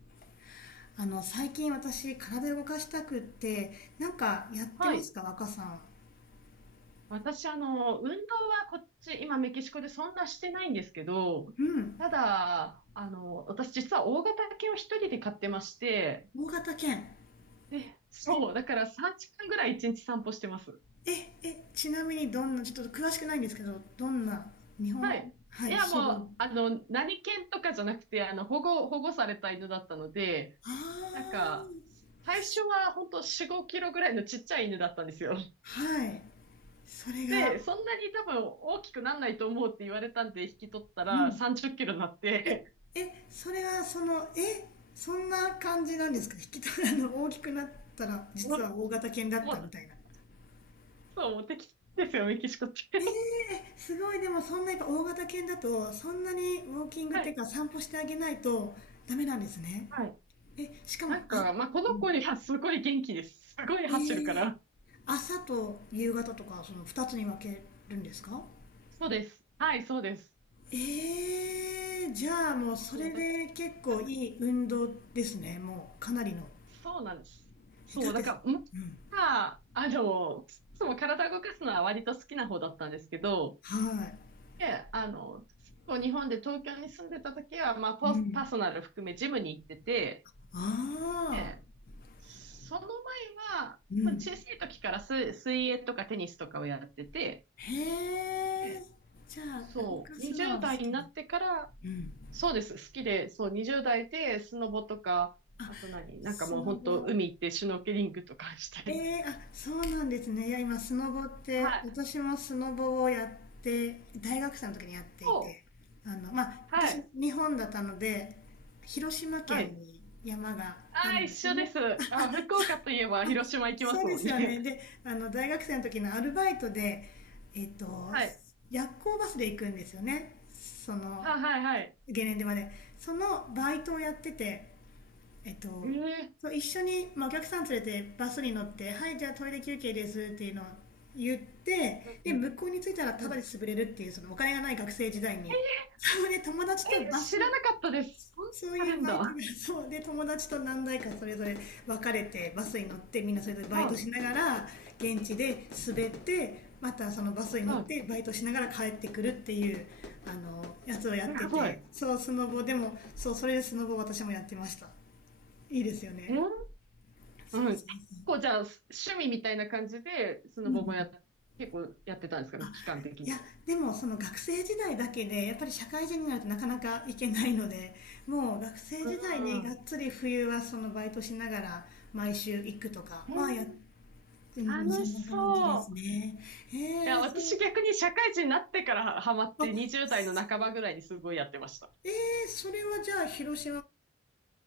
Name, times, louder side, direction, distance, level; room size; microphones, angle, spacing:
voice 1, 0.5-5.9 11.6-12.0 16.3-17.1 18.3-18.4 21.1-24.5 24.8-25.2 25.5-26.3 30.6-31.8 32.3-32.5 35.7-36.3 36.9-37.6 41.1-41.4 42.4-42.6 43.0-49.9 53.0-59.9 60.6-61.5 61.9-62.1 63.9-64.4 65.1-68.6 70.7-76.5 77.9-78.3 78.7-79.0 83.6-84.2 88.0-88.5 90.5-91.5 92.6-92.7 93.9-94.4 97.6-98.9 99.3-101.1 101.8-102.4 105.6-106.0 106.4-107.1 108.9-115.5 116.0-118.5 118.9-119.9 120.2-121.7 122.0-122.8 123.2-123.4 123.9-127.1 127.5-128.3 128.7-131.3 132.1-134.7 135.4-136.0 136.4-140.8 141.1-145.6 146.0-147.5 148.6-161.7 162.0-164.9 165.7-166.3 167.5-167.6 167.9-168.3 170.6-171.1 172.6-183.8 184.6-187.6 189.6-189.7 190.6-190.7 192.0-193.8, left 4 dB, 50° left, 0.4 m, -35 dB
voice 2, 7.1-11.5 12.0-16.2 17.7-19.1 19.4-20.8 25.0-25.3 25.7-30.5 31.1-31.7 32.2-35.5 37.3-42.6 48.4-48.6 49.4-49.6 51.2-51.7 52.0-53.0 57.1-57.3 59.9-60.1 61.1-63.3 63.6-64.5 69.0-69.3 69.6-70.2 72.9-73.1 76.8-77.3 77.9-78.6 79.1-80.4 80.8-83.5 84.6-85.4 85.9-90.2 91.3-91.5 92.3-93.8 94.0-94.4 94.6-97.4 98.6-98.8 99.7-101.7 102.3-105.3 105.8-109.0 111.6-111.8 115.2-115.5 116.7-117.0 119.5-119.7 120.9-124.5 128.1-128.4 131.2-131.9 135.8-136.3 142.3-142.4 143.2-143.4 145.5-145.9 146.8-148.5 148.8-149.3 153.7-153.9 157.7-157.8 161.3-161.8 166.3-166.6 167.5-167.8 168.3-171.0 171.6-173.4 179.0-179.7 183.3-183.7 184.7-185.0 185.3-185.9 187.1-191.8, right 4 dB, 80° right, 0.5 m, -32 dB
Fire / Fireworks, 149.6-163.7, left 2 dB, 65° left, 0.8 m, -51 dB
5.6 x 2.1 x 2.5 m
head